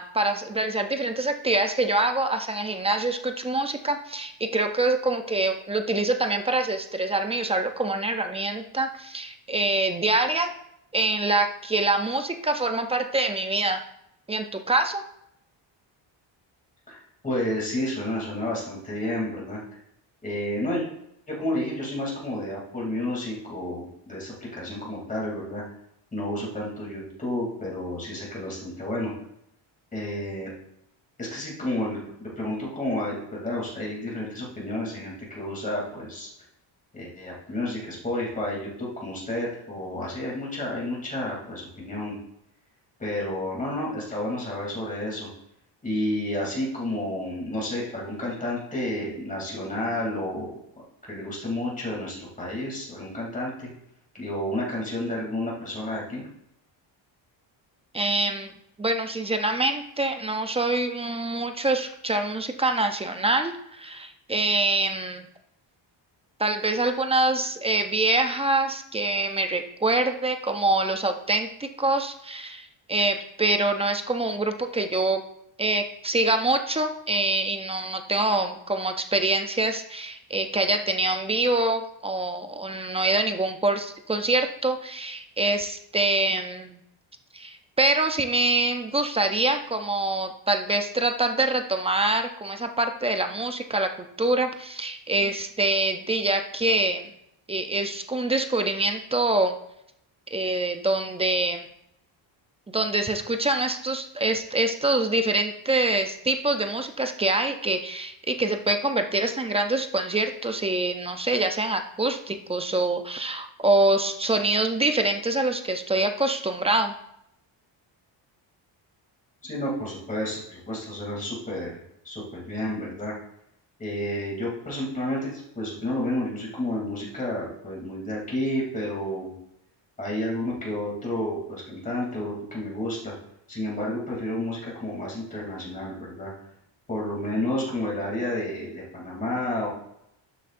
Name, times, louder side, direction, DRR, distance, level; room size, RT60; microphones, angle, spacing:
voice 1, 0.0-10.5 10.9-13.8 14.3-15.0 57.9-58.5 58.8-65.3 66.4-75.2 75.6-86.8 87.3-97.1 97.5-99.5 100.3-101.7 102.7-117.0, right 2 dB, 15° right, 7 dB, 0.4 m, -25 dB
voice 2, 16.9-19.6 20.2-20.9 21.3-25.6 26.1-29.1 29.9-30.5 31.2-36.3 36.9-42.1 43.0-45.3 45.8-50.6 51.1-53.7 54.1-56.3 119.4-123.2 123.8-129.3 130.0-133.1 133.5-136.3 136.9-139.7, left 1 dB, 15° left, -3 dB, 2.7 m, -31 dB
11.5 x 7.9 x 2.5 m, 0.77 s
cardioid pair, 170°, 48 cm